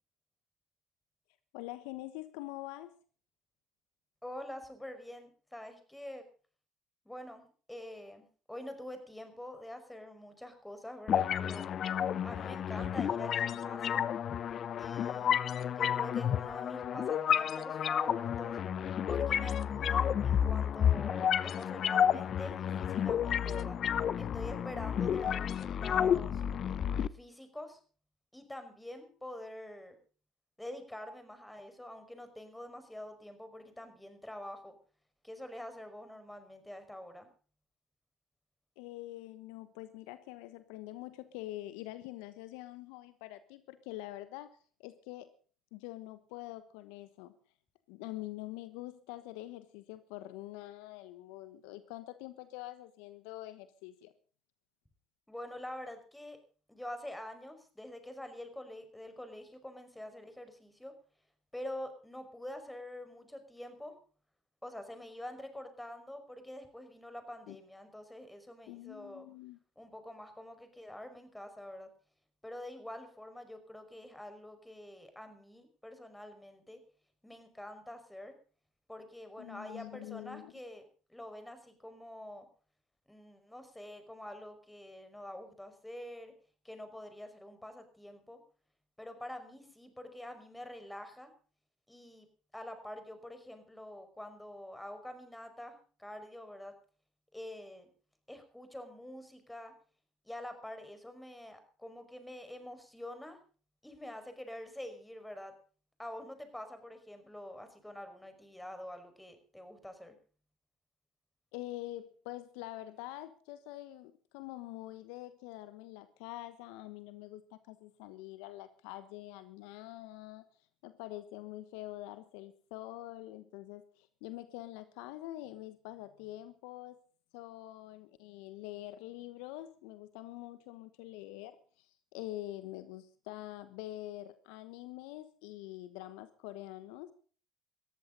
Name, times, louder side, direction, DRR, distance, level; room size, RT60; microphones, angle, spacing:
voice 1, 1.5-2.9 38.8-44.5 44.8-45.3 45.7-47.3 47.9-54.1 67.5-67.6 68.7-69.6 79.4-80.5 111.5-120.4 120.8-127.0 127.3-137.1, left 16 dB, 70° left, 13 dB, 1.1 m, -45 dB
voice 2, 4.2-6.2 7.1-11.7 12.2-14.0 14.8-15.3 15.7-18.6 19.1-23.8 24.2-26.4 27.1-27.8 28.3-30.0 30.6-34.7 35.2-37.3 55.3-56.4 56.7-60.9 61.5-64.0 64.6-69.3 69.8-71.9 72.4-76.8 77.2-78.3 78.9-82.5 83.1-86.3 86.6-88.4 89.0-91.3 91.9-92.3 92.5-96.7 97.3-97.9 98.3-99.7 100.3-103.4 103.8-105.6 106.0-110.1, left 1 dB, 5° left, 8 dB, 5.3 m, -46 dB
sound 1, 11.1-27.1, left 9 dB, 45° left, 0.8 m, -31 dB
19.5 x 14.5 x 4.0 m, 0.41 s
hypercardioid pair, 65°, 0 cm